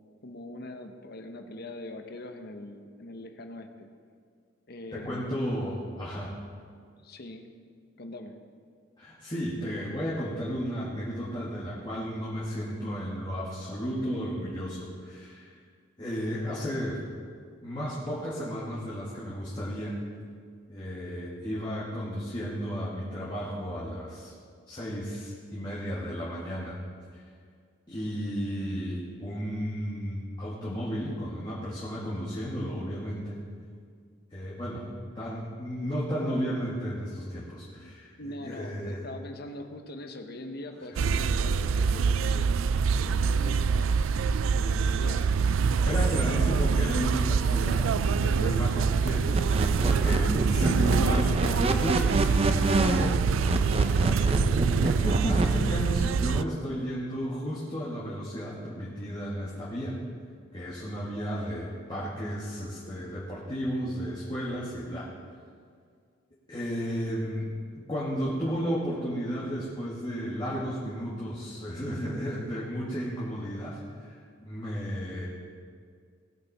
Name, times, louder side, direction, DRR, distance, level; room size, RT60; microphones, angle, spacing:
voice 1, 0.2-3.9 4.7-5.4 7.0-7.5 8.0-8.4 37.8-37.9 38.2-44.0 44.5-45.2 49.9-50.3, left 1 dB, 55° left, 6 dB, 1.1 m, -42 dB
voice 2, 4.9-6.3 9.0-15.5 16.0-17.0 17.6-20.0 20.7-24.3 24.7-26.8 27.9-33.4 34.3-34.9 35.1-39.1 45.9-60.0 60.5-65.1 66.5-67.5 67.9-75.3, equal, 25° left, -8 dB, 2.0 m, -33 dB
sound 1, 41.0-56.4, right 5 dB, 85° right, 0.4 m, -25 dB
sound 2, 49.3-55.4, right 2 dB, 30° right, 0.6 m, -27 dB
19.5 x 8.1 x 4.3 m, 2.1 s
head